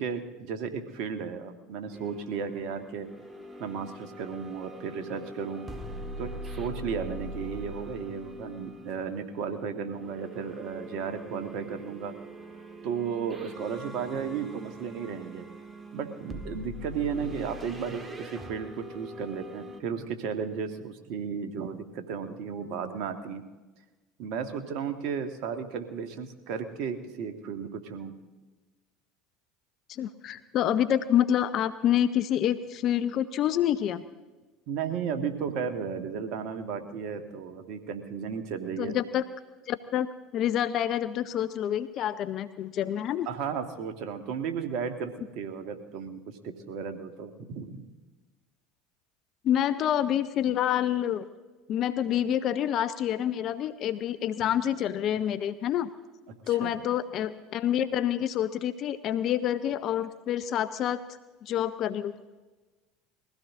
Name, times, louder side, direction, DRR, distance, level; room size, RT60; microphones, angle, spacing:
voice 1, 0.0-3.1 3.6-5.7 6.2-12.1 12.8-15.5 15.9-23.4 24.2-28.1 34.7-38.9 43.2-47.9 56.5-56.7, right 6 dB, 60° right, 8 dB, 1.6 m, -34 dB
sound 1, 1.9-19.8, equal, 20° right, 2.0 m, -43 dB
voice 2, 29.9-34.0 38.8-39.2 39.7-40.1 40.3-43.3 49.4-51.3 51.7-55.9 56.5-61.0 61.4-62.1, left 10 dB, 50° left, 13 dB, 0.7 m, -27 dB
21.5 x 16.0 x 3.7 m, 1.2 s
hypercardioid pair, 75°, 0 cm